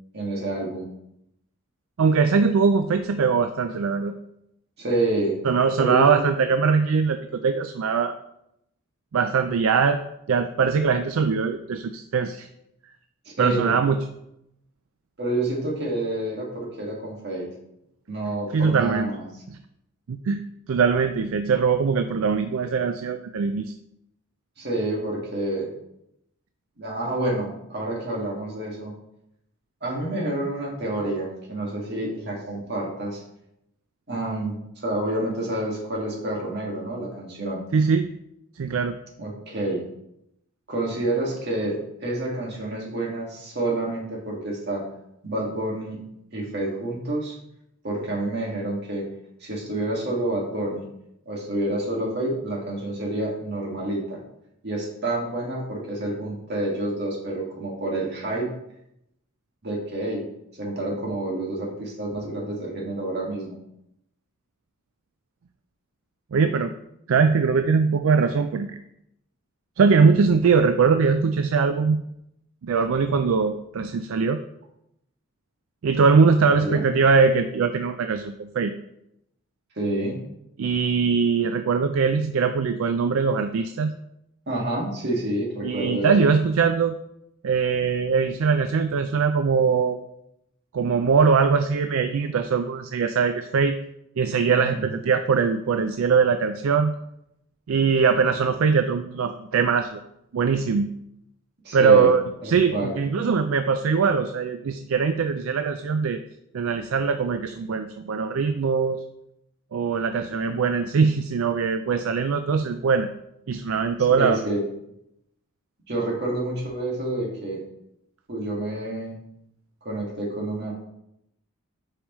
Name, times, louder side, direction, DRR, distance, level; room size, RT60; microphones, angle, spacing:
voice 1, 0.1-0.9 4.8-5.4 5.8-6.2 13.3-13.8 15.2-17.5 18.1-19.3 24.6-25.7 26.8-28.9 29.8-33.2 34.1-37.6 39.2-39.9 40.7-44.8 45.2-46.0 46.3-47.4 47.8-49.1 49.4-50.9 51.3-54.2 54.6-58.5 59.6-60.2 60.6-63.6 76.5-76.9 79.8-80.2 84.5-86.1 94.5-94.8 101.6-102.1 102.4-103.0 114.1-114.6 115.9-117.6 118.3-119.2 119.8-120.7, right 1 dB, 50° right, -2 dB, 1.9 m, -28 dB
voice 2, 2.0-4.1 5.4-8.1 9.1-10.0 10.3-12.5 13.4-14.0 18.5-19.1 19.5-19.6 20.1-20.4 20.7-23.7 37.7-38.1 38.6-38.9 66.3-66.7 67.1-68.8 69.8-72.0 72.6-74.4 75.8-78.7 80.6-83.9 85.6-87.0 87.4-90.0 90.7-93.8 94.2-96.9 97.7-100.0 100.3-100.9 101.7-106.2 106.5-109.0 109.7-113.1 113.5-114.4, right 5 dB, 70° right, 8 dB, 0.4 m, -21 dB
8.6 x 4.9 x 3.1 m, 0.80 s
head